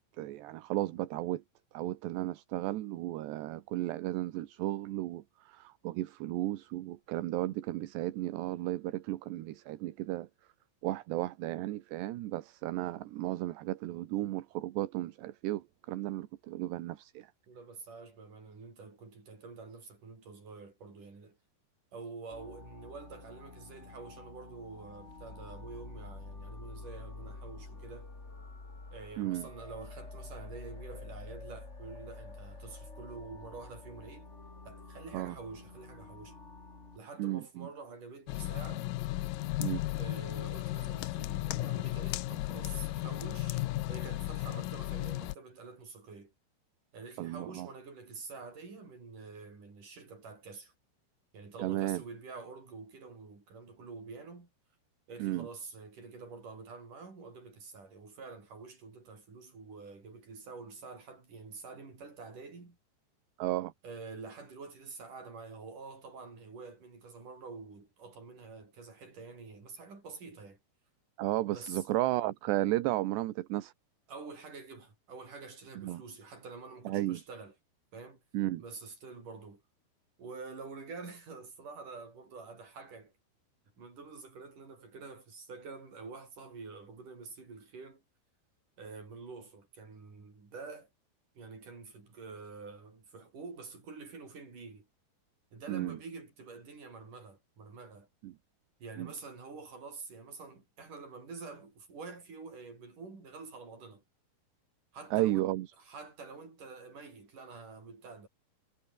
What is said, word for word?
يعني خلاص بقى اتعودت اتعودت إن أنا أشتغل وكل أجازة أنزل شغل و... وأجيب فلوس والكلام ده. والدي كان بيساعدني، اه الله يبارك له، كان بيساعدني كده واحدة واحدة يعني فاهم. بس أنا معظم الحاجات، الهدوم والخروجات ومش عارف ايه والكلام ده، أنا اللي كنت بجيبها لنفسي يعني. لا بس عاش بأمانة إن أنت كنت بتعتمد على نفسك من أنت صغير برضو يعني. او او ان والدك علمك ازاي تحوش. انا برضو آه، بتاع ده ابويا وامي يعني علموني ازاي ان انا احوش وكده. آه، يعني مم. مثلا لو اخدت مثلا هديه كبيره في الاعياد، لا يقول لي لا انت هتصرف كله مره واحده في يوم العيد. لا خلي حاجه اه. احوشها، خلي حاجه احوشها. لحد ما مم. في مره عجبتني ساعه. مم. آه، قلت مثلا الساعه عجبتني، طب خلاص حوش. هي كانت فاتحه مكتبه، كانت مكتبه آلات موسيقيه. قالت لي حوش الله. وانا اجيب لك الساعه دي من آه، من الشركه بتاعت كاسيو. يعني طالما كاسيو تمام. بتبيع اورج وكده والكلام ده كله وبيانو. قالت لي مم. خلاص كده كده برضه انا بتعامل معاهم واجيب لك الساعه دي. وفعلا حوشت واديتها الفلوس وجابت لي الساعه. والساعه لحد يعني الساعه دي من ثالثه اعدادي اه. أه لحد دلوقتي لسه قاعده معايا. هو اه طبعا هي وقعت مني كذا مره واتقطم منها كذا حته يعني، بس حاجات بسيطه يعني. اه بس بس ذكرى خالدة عمرها ما تتنسى. اول حاجه اجيبها، اول حاجه اشتريها اه. بفلوسي حتى لما انا ما كنتش ايوه. بشتغل. فاهم. مم. بس ستيل برضه. ولو رجعنا الصراحه انا برضه هضحكك. من ضمن الذكريات اللي انا فاكرها في السكن، واحد صاحبي ربنا يمسيه بالخير آه، من الأقصر كان ده. يعني كان في تج- في حقوق، بس كل فين وفين بيجي. ده لما مم. بيجي بتبقى الدنيا مرمغة مرمغة. يعني مم. مثلا هو خلاص، يعني مثلا احنا لما بنزهق واقف في آه، بنقوم نغلس على بعضنا. حتى لو ايوه انت اه. حتى لو انت ميت، لا انا بتاع ده.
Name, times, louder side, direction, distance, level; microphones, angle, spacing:
voice 1, 0.2-1.4 1.7-10.3 10.8-17.3 29.2-29.5 35.1-35.4 37.2-37.7 39.6-39.8 47.2-47.7 51.6-52.0 55.2-55.5 63.4-63.7 71.2-73.7 75.8-76.0 76.9-77.2 78.3-78.6 95.7-96.0 98.2-98.3 99.0-99.1 105.1-105.7, right 15 dB, 80° right, 3.3 m, -34 dB
voice 2, 17.5-21.4 21.9-28.1 28.9-34.3 34.6-36.4 36.9-38.9 40.0-46.3 46.9-50.7 51.3-54.5 55.1-62.8 63.8-70.6 71.4-71.9 74.1-77.6 77.9-78.2 78.6-79.6 80.2-83.1 83.8-88.0 88.8-90.9 91.3-94.9 95.5-98.1 98.8-104.0 104.9-105.5 105.8-108.3, right 4 dB, 45° right, 8.4 m, -47 dB
Horror Music, 22.3-37.0, left 3 dB, 20° left, 2.8 m, -48 dB
sound 1, 38.3-45.3, left 17 dB, 90° left, 1.9 m, -35 dB
omnidirectional pair, 5.0 m